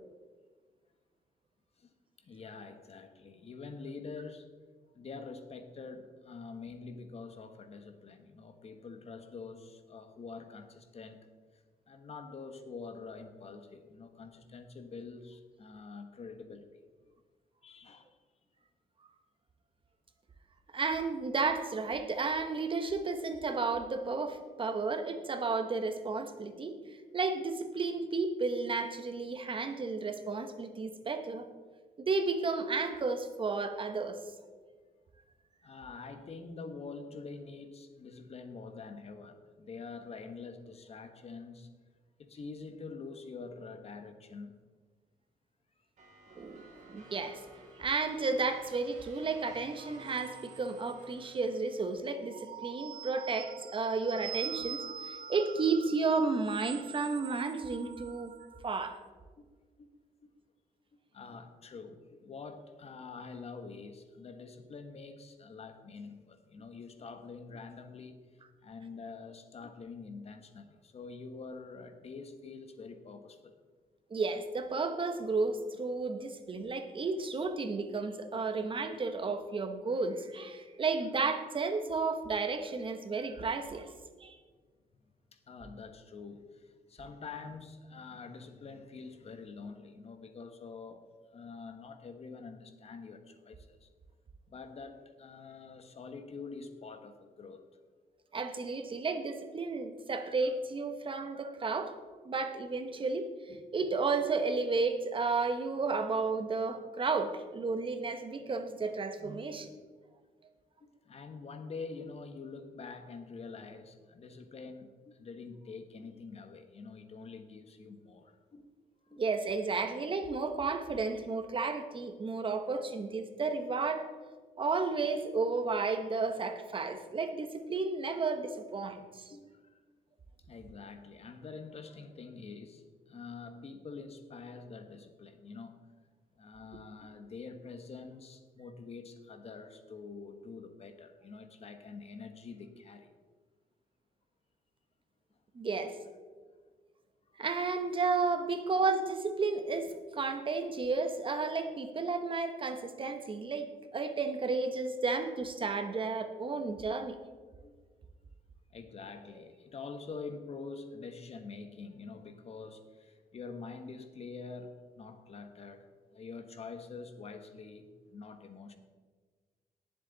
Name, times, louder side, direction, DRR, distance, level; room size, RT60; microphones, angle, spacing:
voice 1, 2.2-4.5 4.9-11.2 11.5-16.7 17.6-18.2 35.6-41.7 42.2-44.6 59.4-60.0 60.9-73.6 85.3-91.0 91.3-93.9 94.5-97.6 110.8-118.7 119.0-119.2 129.3-129.8 130.5-135.8 136.3-143.1 157.6-157.8 158.7-168.8, left 4 dB, 45° left, 8 dB, 1.2 m, -46 dB
voice 2, 20.7-26.7 27.1-31.5 32.0-34.2 46.4-47.4 47.7-58.3 58.6-59.0 74.1-83.9 84.2-84.4 98.3-101.9 102.2-109.7 119.2-124.1 124.6-129.3 145.5-146.0 147.4-153.7 153.9-157.2, right 4 dB, 35° right, 8 dB, 1.1 m, -32 dB
sound 1, 46.0-52.2, right 2 dB, 50° right, 3.2 m, -56 dB
sound 2, 49.8-51.2 52.1-58.8, right 8 dB, 70° right, 0.8 m, -45 dB
18.0 x 7.6 x 4.0 m, 1.5 s
wide cardioid pair, 145°, 15 cm